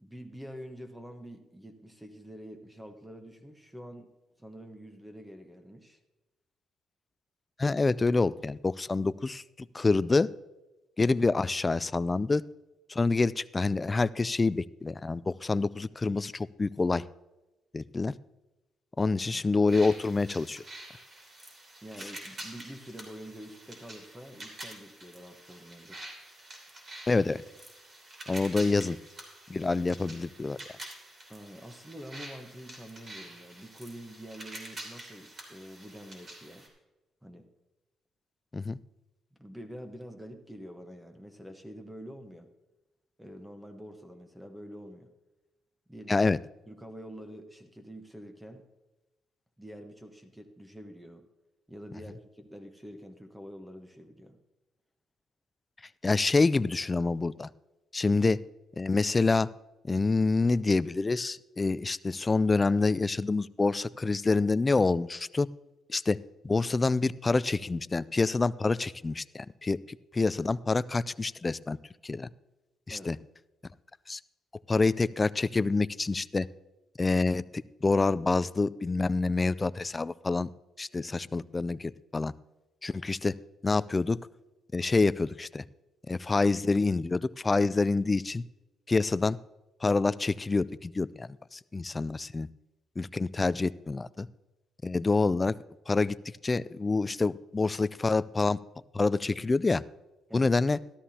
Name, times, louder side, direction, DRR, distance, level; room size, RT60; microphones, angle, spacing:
voice 1, 0.0-4.1 4.4-6.0 19.0-19.2 21.8-26.0 31.3-36.7 37.2-37.5 39.3-42.5 43.2-45.1 45.9-46.3 46.7-48.6 49.6-51.2 51.7-54.4 72.9-73.1 100.3-100.5, equal, 5° right, 6 dB, 1.1 m, -46 dB
voice 2, 7.6-10.3 11.0-12.4 12.9-17.0 17.7-18.1 19.0-20.6 27.1-27.4 28.3-29.0 29.5-30.6 38.5-38.8 46.1-46.4 56.0-57.5 57.9-58.4 58.8-59.5 59.8-65.5 65.9-66.2 66.4-69.8 70.1-71.8 72.0-72.3 72.9-73.2 74.1-74.2 74.7-76.5 77.0-80.5 80.8-82.3 82.8-83.3 83.6-84.2 84.7-85.6 86.1-88.4 88.9-89.4 89.8-92.5 93.0-94.3 94.8-95.6 95.9-96.2 96.4-98.6 98.9-99.8 100.3-100.8, left 3 dB, 25° left, 18 dB, 0.3 m, -27 dB
sound 1, 19.7-36.7, right 1 dB, 35° right, 2.9 m, -47 dB
13.0 x 13.0 x 2.8 m, 1.0 s
cardioid pair, 90°, 0 cm